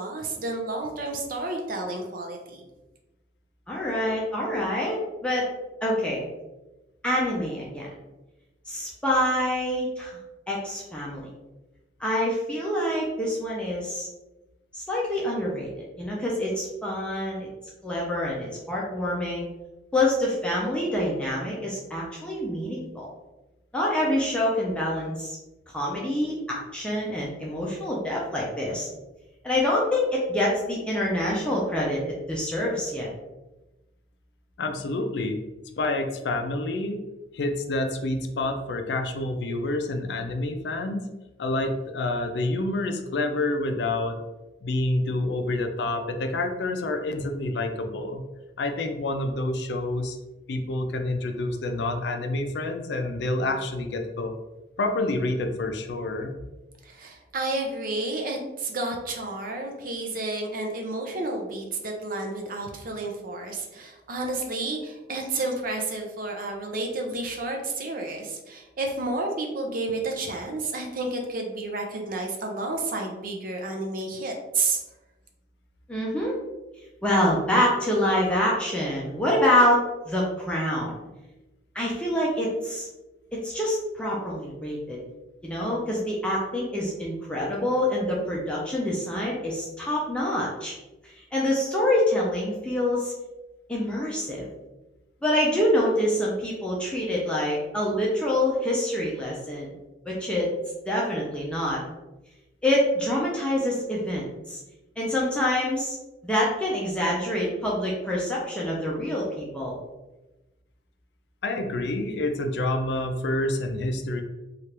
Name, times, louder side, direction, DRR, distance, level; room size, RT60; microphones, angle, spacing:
voice 1, 0.0-2.6 56.8-74.8, right 2 dB, 50° right, 2 dB, 0.6 m, -31 dB
voice 2, 3.7-5.5 5.8-6.2 7.0-7.9 8.7-10.1 10.5-11.3 12.0-14.1 14.7-17.5 17.8-19.5 19.9-23.1 23.7-25.4 25.7-28.9 29.4-33.1 75.9-76.3 77.0-81.0 81.7-82.9 83.3-85.0 85.4-90.7 91.0-93.1 93.7-94.5 95.2-99.7 100.1-100.5 100.9-101.8 102.6-104.6 105.0-106.0 106.2-109.7, left 1 dB, 5° left, -5 dB, 0.5 m, -26 dB
voice 3, 34.6-35.4 35.8-37.0 37.3-41.1 41.4-44.2 44.6-48.2 48.6-50.2 50.5-54.3 54.8-56.3 111.4-114.2, left 2 dB, 65° left, 5 dB, 0.4 m, -28 dB
3.2 x 2.4 x 2.9 m, 1.0 s
head